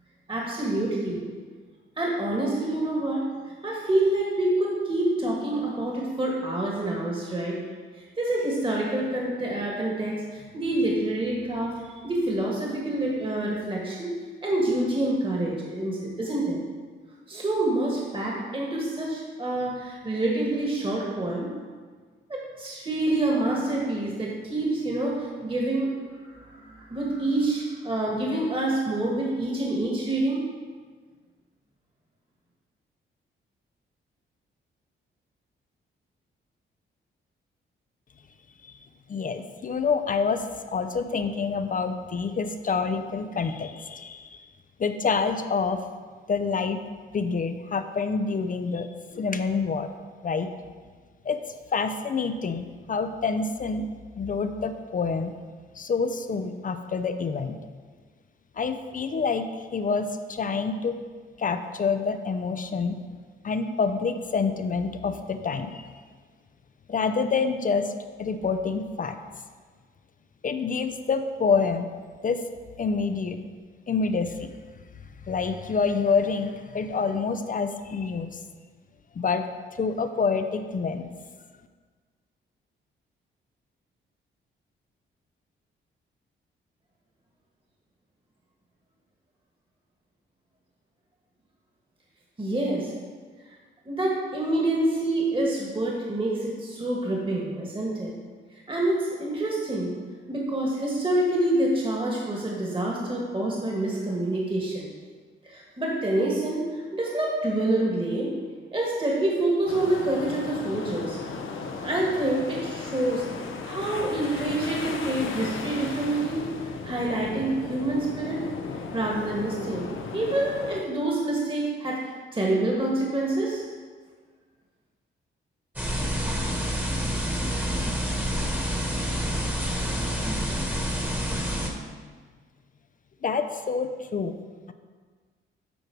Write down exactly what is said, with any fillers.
Absolutely. And honestly, you know what? I feel like we could keep talking about it for hours and hours, right? There's a historical cont- uh, context, the literary craft, the philosophical re- uh, reflection, and duty and courage, is- isn't it? So much packed into such a relatively short poem. It's really a masterpiece that keeps, you know, giving with each, uh, giving us more with each and each reading. Yes, you know, I was also thinking about the historical context. The charge of the Light Brigade happened during the Crimean War, right? It's fascinating how Tennyson wrote the poem so soon after the event. I feel like he was trying to capture the emotion and public sentiment of the time rather than just reporting facts. It gives the poem this immediate immediacy, like you are hearing it almost as news, but through a poetic lens. Yes, that immediacy is what makes it so gripping, isn't it? And it's interesting because historically the charge was a disaster caused by miscommunication. But Tennyson does not dwell on blame. Instead, he focuses on the courage of the soldiers. I think it shows how literature can take history differently, highlighting human spirit rather than mistake, even if those mistakes had terrible consequences. That's so true.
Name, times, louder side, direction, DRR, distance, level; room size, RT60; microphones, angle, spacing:
voice 1, 0.3-1.2 2.0-7.6 7.9-14.1 14.4-16.6 17.3-21.5 22.3-25.9 26.2-30.4 92.4-92.9 93.8-98.1 98.5-99.9 100.3-104.9 105.4-108.3 108.7-111.2 111.8-113.2 113.6-116.4 116.8-118.4 118.7-119.8 120.1-122.0 122.3-123.6, right 1 dB, 25° right, -3 dB, 1.6 m, -27 dB
voice 2, 39.1-40.4 40.7-44.4 44.8-45.8 46.3-46.8 47.1-49.9 50.2-50.5 51.2-51.4 51.7-53.9 54.2-55.3 55.8-57.6 58.6-61.0 61.4-63.0 63.4-65.9 66.9-67.9 68.2-69.2 70.4-71.9 72.2-72.4 72.8-73.4 73.9-74.6 75.2-78.4 79.2-79.5 79.8-81.1 133.2-134.3, left 5 dB, 40° left, 8 dB, 0.5 m, -27 dB
sound 1, 109.7-120.8, left 4 dB, 70° left, 0.8 m, -36 dB
sound 2, 125.8-131.7, equal, 10° right, 1.3 m, -28 dB
8.0 x 4.5 x 4.6 m, 1.5 s
cardioid pair, 70°, 21 cm